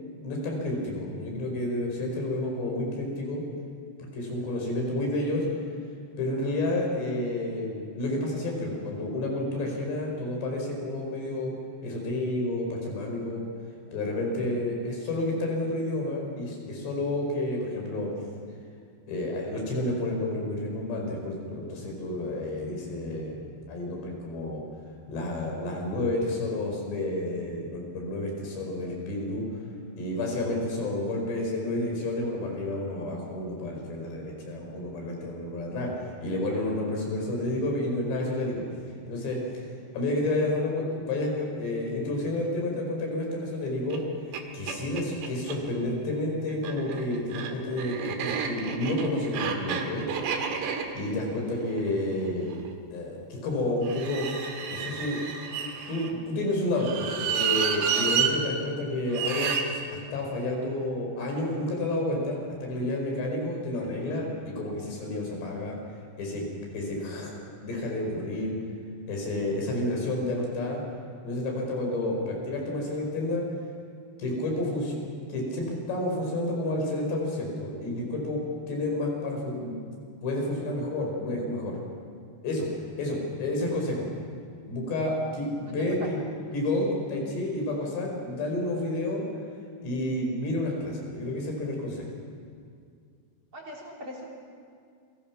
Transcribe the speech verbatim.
no es tan críptico. Yo creo que de Occidente lo vemos como muy críptico, porque es un conocimiento muy de ellos, pero en realidad eh, lo que pasa siempre, cuando una cultura ajena todo parece como medio esotérico, pachamámico, pero de repente es solo que están en otro idioma y es solo que, por ejemplo, eh, los chinos les ponen nombres muy rimbombantes, entonces tú eh, dices, hay nombres como la, las nueve tesoros de los, los nueve tesoros del espíritu, y básicamente son golpes en nueve direcciones, uno para arriba, uno para abajo, uno para la izquierda, la derecha, uno para adelante, uno para atrás, y le vuelven un nombre súper esotérico y no es nada esotérico. Entonces, a medida que te vayas dando cuenta, vayas eh, introduciendo el tema, te das cuenta que no es tan esotérico, que sí es, es sorprendentemente como que te das cuenta de que no conoces el mundo, y te das cuenta que, eh, que es como, como no sé si, tú, tú tienes un auto, eh, y te das cuenta que hayas estado fallando años, nunca te has dado cuenta, hasta que lo lleva el mecánico, te lo arregla, y como que ese sonido se apaga, ese, ese deja de ocurrir, ese, esa vibración ya no está. No se da cuenta cuando practicas tu medicina interna que el cuerpo funciona, que siempre estamos funcionando como al setenta por ciento y que el cuerpo tiene más para puede funcionar mejor, mejor. Eso, eso, ese es el consejo. Busca ve Qigong, Tai Chi y Baguazhang, dale unos videos y mira unas clases. Yo creo que ese es el primer consejo.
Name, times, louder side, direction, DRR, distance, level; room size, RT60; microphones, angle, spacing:
voice 1, 0.2-3.4 4.1-5.5 6.2-11.5 11.8-13.5 13.9-18.1 19.1-24.6 25.1-29.6 30.0-38.6 39.1-39.7 39.9-44.0 44.5-50.0 51.0-52.5 52.9-54.3 54.7-55.2 55.9-59.5 59.9-65.8 66.2-66.4 66.7-67.3 67.6-68.6 69.1-70.8 71.2-73.4 74.2-75.0 75.3-78.4 78.7-79.7 80.2-81.8 82.4-82.7 83.0-84.1 84.7-86.2 86.5-89.2 89.8-92.1, left 1 dB, 85° left, 0 dB, 7.2 m, -30 dB
sound 1, 43.9-44.0 44.3-44.4 44.7-45.6 46.5-52.7 53.8-56.1 56.7-58.3 59.1-59.6, right 7 dB, 80° right, 4.0 m, -30 dB
voice 2, 85.6-86.2 93.5-94.3, right 1 dB, 30° right, -3 dB, 4.2 m, -39 dB
29.0 x 23.5 x 6.1 m, 2.2 s
omnidirectional pair, 4.8 m